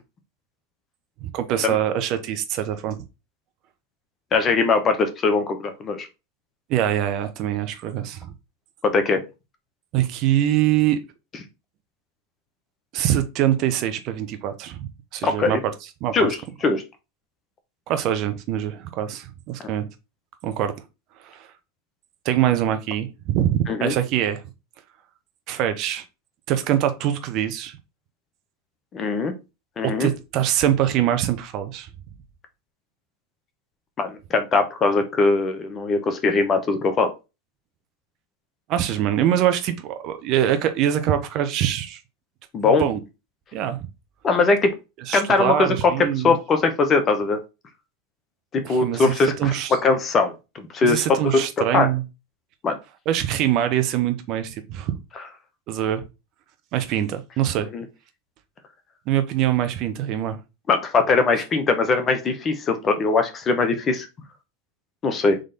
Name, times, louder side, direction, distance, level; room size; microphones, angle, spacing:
voice 1, 1.2-3.0 6.7-8.3 9.9-11.0 12.9-15.7 16.0-16.3 17.9-19.9 20.4-20.7 21.2-21.5 22.2-24.4 25.5-26.0 26.5-27.8 29.8-31.9 38.7-42.0 42.6-43.0 43.5-43.8 45.1-46.3 48.6-49.7 50.8-52.0 53.1-55.0 55.7-56.0 56.7-57.7 59.1-60.4, right 11 dB, 50° right, 0.8 m, -23 dB
voice 2, 4.3-6.1 8.8-9.2 15.2-15.6 16.1-16.4 16.6-16.8 19.6-19.7 23.7-23.9 28.9-29.3 29.8-30.1 34.0-37.1 42.5-42.8 44.2-44.7 45.1-45.9 46.2-47.4 48.5-49.5 49.8-51.2 51.7-51.9 52.6-52.8 57.7-57.8 60.7-64.1 65.0-65.4, left 4 dB, 30° left, 0.9 m, -21 dB
3.8 x 3.2 x 4.1 m
hypercardioid pair, 100°, 0 cm